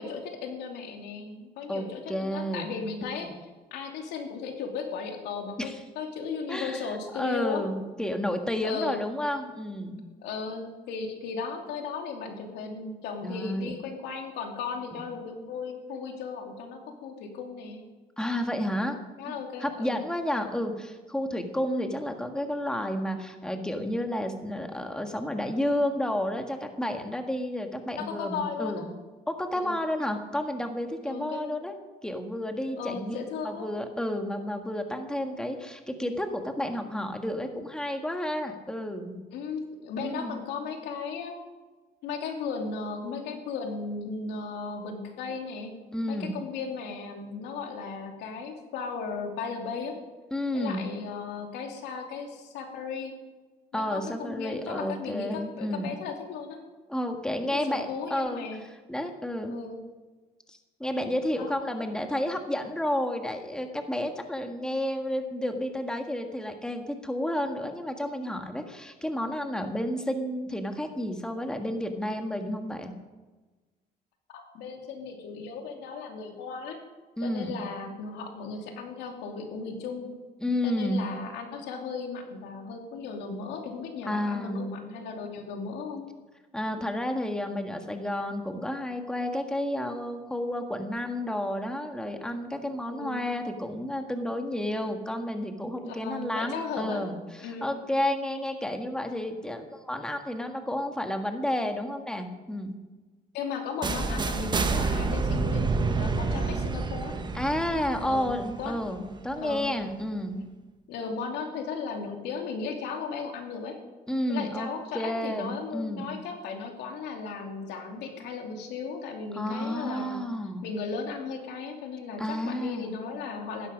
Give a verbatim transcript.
chỗ check in cho mẹ nè, có nhiều chỗ Ok. check in lắm, tại vì mình thấy ai tới sinh cũng sẽ chụp với quả địa cầu mà có có chữ Universal Studio á. Ừ, kiểu nổi tiếng rồi Ừ. đúng không? Ừ. Ờ, thì thì đó, tới đó thì bạn chụp hình, chồng thì đi Rồi. quanh quanh, còn con thì cho vào cái vui khu vui chơi, hoặc trong đó có khu thủy cung nè, À vậy hả? khá là ok. Hấp dẫn Ừ. quá nhờ. Ừ, khu thủy cung thì chắc là có cái cái loài mà ờ, kiểu như là ờ, ở sống ở đại dương đồ đó cho các bạn đó đi rồi các Nó bạn có cá vừa. voi luôn á. Ừ. Ô có cá Ừ. voi luôn hả? Con mình đặc biệt thích cá Ừ, voi cái luôn đấy. Kiểu vừa đi trải ừ, nghiệm dễ mà thương lắm. vừa ừ mà mà vừa tăng thêm cái cái kiến thức của các bạn học hỏi được ấy, cũng hay quá ha. Ừ. Ừ. Ừ. Bên đó còn có mấy cái mấy cái vườn ờ, mấy cái vườn ờ, vườn cây nè, mấy cái Ừ. công viên mà nó gọi là cái Flower by the Bay á, với Ừ. lại ờ, cái sa cái safari, nó Ờ có cái công Safari viên chắc là các ok. mình nghĩ các các Ừ. bé rất là thích luôn á, Ok đi nghe sở bạn thú nhưng ờ mà đấy ừ ừ, nghe bạn giới thiệu đó. không là mình đã thấy hấp dẫn rồi đấy. ờ, các bé chắc là nghe được đi tới đấy thì thì lại càng thích thú hơn nữa. Nhưng mà cho mình hỏi với, cái món ăn ở bên Sinh thì nó khác gì so với lại bên Việt Nam mình không bạn? Bên sinh thì chủ yếu bên đó là người Hoa á, cho nên Ừ. là họ mọi người sẽ ăn theo khẩu vị của người Trung, cho nên Ừ. là ăn nó sẽ hơi mặn và hơi có nhiều dầu mỡ. Thì không biết nhà bạn có ăn được đồ À. mặn hay là đồ nhiều dầu mỡ không? À, thật ra thì à, mình ở Sài Gòn cũng có hay qua các cái ờ, khu ờ, quận năm đồ đó rồi ăn các cái món Ừ. hoa thì cũng ờ, tương đối nhiều. Con mình thì cũng không kén ăn Ờ, vậy lắm. chắc hợp Ừ. á. Ừ. Ok, nghe nghe kể như vậy thì ch- món ăn thì nó nó cũng không phải là vấn đề đúng không nè? Ừ. Nhưng mà có một món ăn mà mình rất là hay bên sinh cũng để thử là con chăm Singapore á. À, ồ, Ờ, con ừ, có ờ, nghe. Ừ. ờ, món đó thì rất là nổi tiếng, mình nghĩ là cháu của bé cũng ăn được ấy. Với Ừ, lại cháu ok. cháu ếch thì nói Ừ. nói chắc phải nói quán là làm giảm vị cay lại một xíu, tại vì mình thấy là À. mình người lớn ăn hơi cay á, cho nên là chắc bạn đi thì À. nói là hoặc là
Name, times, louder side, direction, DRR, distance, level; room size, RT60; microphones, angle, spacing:
voice 1, 0.0-3.3 3.7-7.6 8.6-9.0 10.2-17.8 19.2-20.0 28.0-28.9 29.5-29.8 31.0-31.4 32.8-33.7 39.3-41.4 42.0-45.7 46.1-50.0 50.5-53.2 53.7-56.6 57.5-58.6 59.5-59.8 61.3-61.5 74.3-76.8 77.2-80.1 80.6-86.0 92.9-93.3 95.8-97.0 97.4-97.7 103.3-107.1 108.1-108.7 109.4-109.7 110.9-113.8 114.3-120.2 120.6-123.7, left 5 dB, 85° left, 3 dB, 2.8 m, -36 dB
voice 2, 1.7-2.8 3.2-3.3 5.6-5.8 6.5-10.0 13.2-13.7 14.9-15.0 18.2-19.0 19.3-19.4 19.6-28.9 29.3-31.7 32.0-33.1 33.4-39.2 40.0-40.4 45.9-46.4 50.3-50.9 53.7-55.9 56.9-58.4 58.9-59.6 60.5-72.9 77.2-77.6 80.4-81.1 84.1-84.6 86.5-102.8 107.3-110.4 114.1-114.7 114.9-116.1 119.3-120.6 122.2-122.9, left 1 dB, 5° left, 5 dB, 1.6 m, -31 dB
sound 1, 103.8-109.6, right 4 dB, 25° right, 1.3 m, -29 dB
16.0 x 12.5 x 5.2 m, 1.3 s
cardioid pair, 110°, 17 cm